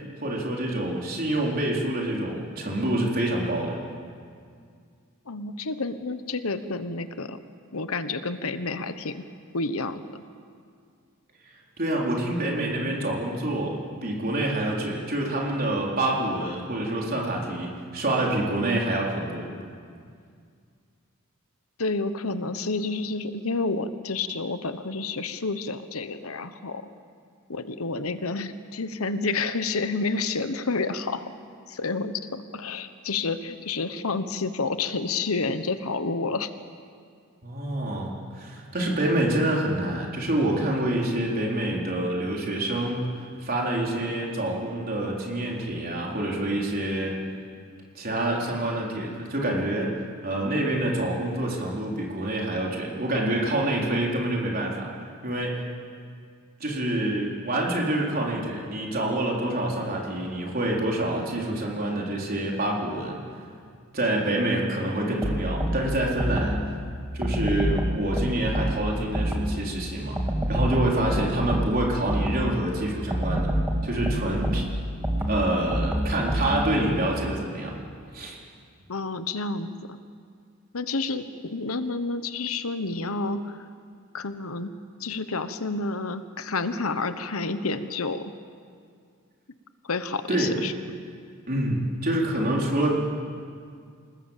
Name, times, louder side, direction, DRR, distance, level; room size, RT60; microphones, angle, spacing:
voice 1, 0.2-3.8 11.8-19.5 37.4-47.2 47.9-49.9 50.2-54.9 55.2-55.6 56.6-63.2 63.9-66.6 67.1-70.2 70.5-73.5 73.8-74.7 75.2-77.8 78.1-78.4 90.3-90.6 91.5-93.0, right 1 dB, 45° right, -2 dB, 4.1 m, -27 dB
voice 2, 5.3-7.4 7.7-9.2 9.5-10.2 21.8-26.8 27.5-31.3 31.7-36.5 71.0-71.3 78.9-80.0 80.7-83.7 84.1-84.7 85.0-88.3 89.8-90.7, left 3 dB, 80° left, 11 dB, 1.1 m, -29 dB
sound 1, 65.2-66.8 67.2-69.7 70.2-72.6 73.1-76.9, equal, 10° right, 1.8 m, -27 dB
27.5 x 19.5 x 7.4 m, 2.2 s
head